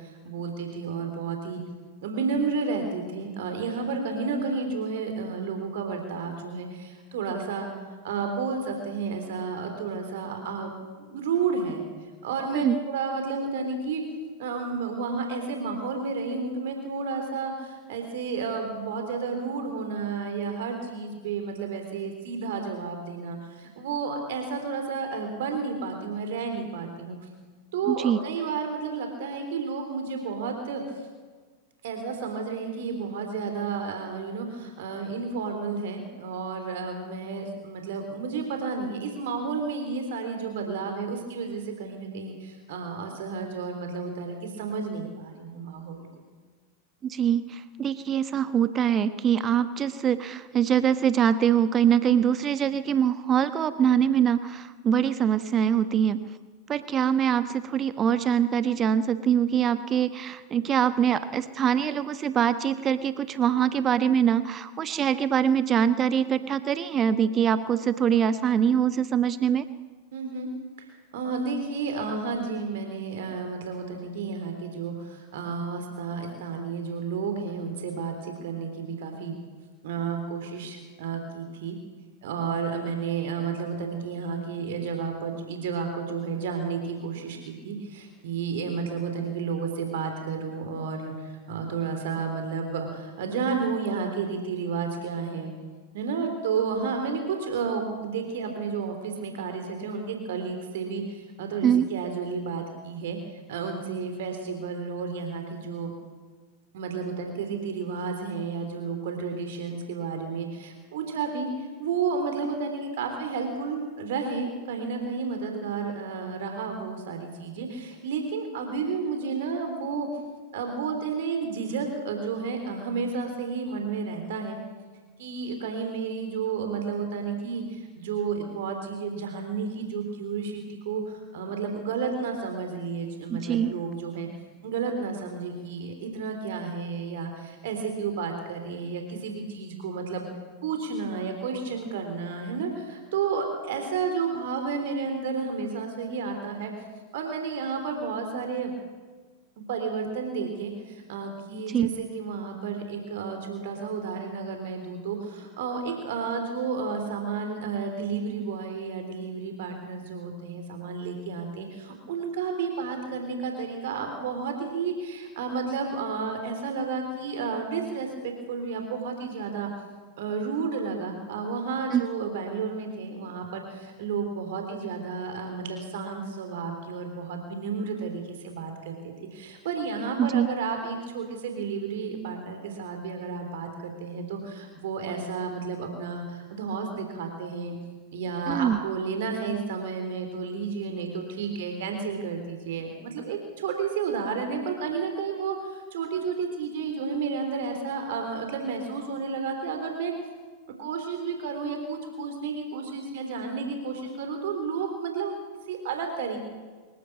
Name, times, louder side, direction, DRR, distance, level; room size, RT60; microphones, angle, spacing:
voice 1, 0.0-1.6 2.0-7.7 8.0-10.7 11.0-11.8 12.2-14.0 14.4-27.2 27.7-31.0 31.8-46.1 70.1-70.5 71.1-79.3 79.8-81.8 82.2-95.5 95.9-105.9 106.7-120.1 120.5-124.6 125.2-134.3 134.6-140.3 140.6-146.7 147.1-148.7 149.7-169.7 170.2-187.8 188.1-200.1 200.8-205.3 205.7-206.4, right 5 dB, 55° right, 4 dB, 3.5 m, -31 dB
voice 2, 27.9-28.2 47.0-56.2 56.7-69.7 101.6-101.9 133.3-133.7 151.7-151.9 171.9-172.1 180.2-180.5 188.5-188.8, right 8 dB, 25° right, 12 dB, 1.0 m, -24 dB
24.5 x 15.5 x 7.5 m, 1.4 s
figure-of-eight pair, 90°, 0 cm